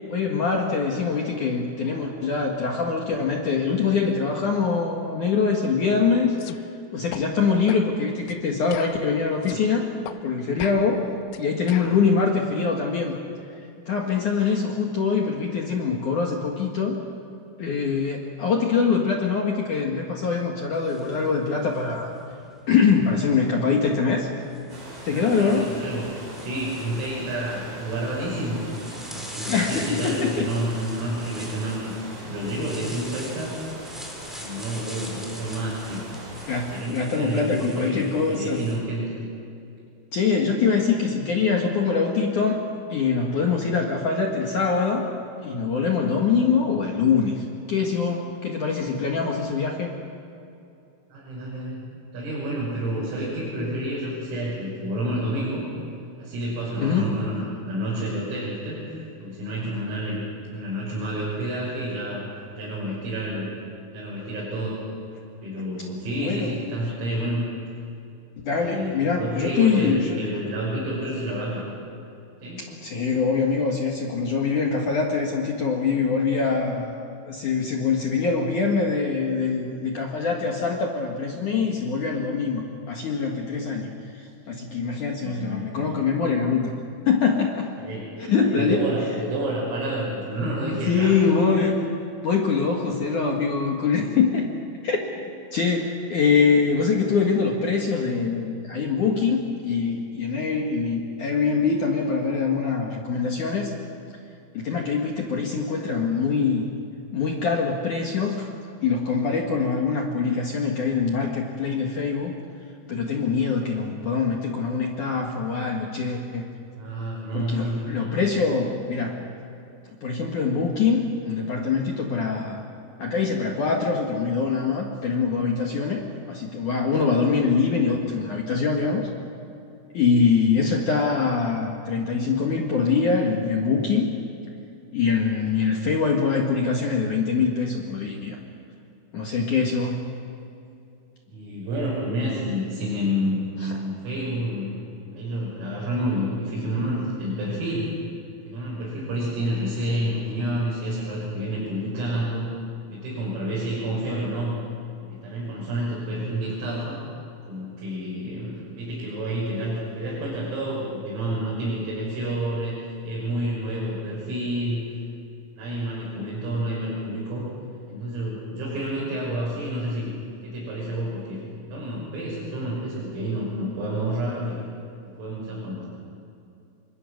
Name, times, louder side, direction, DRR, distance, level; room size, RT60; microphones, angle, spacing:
voice 1, 0.1-6.6 6.9-9.9 10.2-11.0 11.4-13.2 13.5-13.6 13.9-17.0 17.6-22.1 22.7-24.3 25.0-25.7 29.5-30.5 36.5-38.7 40.1-42.6 42.9-45.1 45.4-49.9 56.8-57.2 66.2-66.6 68.4-70.2 72.8-77.0 77.2-86.7 87.0-87.7 88.2-88.8 90.9-91.8 92.2-94.5 94.8-95.2 95.5-103.7 104.5-106.7 107.1-108.5 108.8-112.4 112.9-116.4 117.3-119.2 120.0-122.6 123.0-126.0 126.3-129.1 129.9-134.1 134.9-138.4 139.1-140.0 143.6-143.8, left 5 dB, 60° left, 0 dB, 2.2 m, -24 dB
sound 1, 6.4-6.6 7.1-7.3 7.7-7.9 8.3-8.4 8.7-9.7 10.1-10.2 10.6-12.0, left 13 dB, 90° left, 3.6 m, -38 dB
sound 2, 20.7-22.2 23.5-23.6 24.4-38.8, equal, ahead, 3.2 m, -43 dB
sound 3, 24.7-36.8, right 1 dB, 55° right, 7.3 m, -41 dB
voice 2, 25.1-26.0 26.4-33.6 34.4-36.0 36.7-39.1 51.1-51.9 52.1-55.7 56.2-60.2 60.5-62.2 62.6-63.5 63.9-64.8 65.4-67.5 68.6-71.6 72.4-72.6 85.2-85.7 87.8-88.0 88.6-91.4 116.8-117.8 141.3-144.8 145.2-147.9 148.4-152.5 152.9-154.6 155.0-157.0 157.5-164.8 165.6-167.5 167.9-170.1 170.4-174.6 175.0-175.8, right 1 dB, 90° right, -6 dB, 8.8 m, -29 dB
28.5 x 25.0 x 6.5 m, 2.7 s
omnidirectional pair, 6.0 m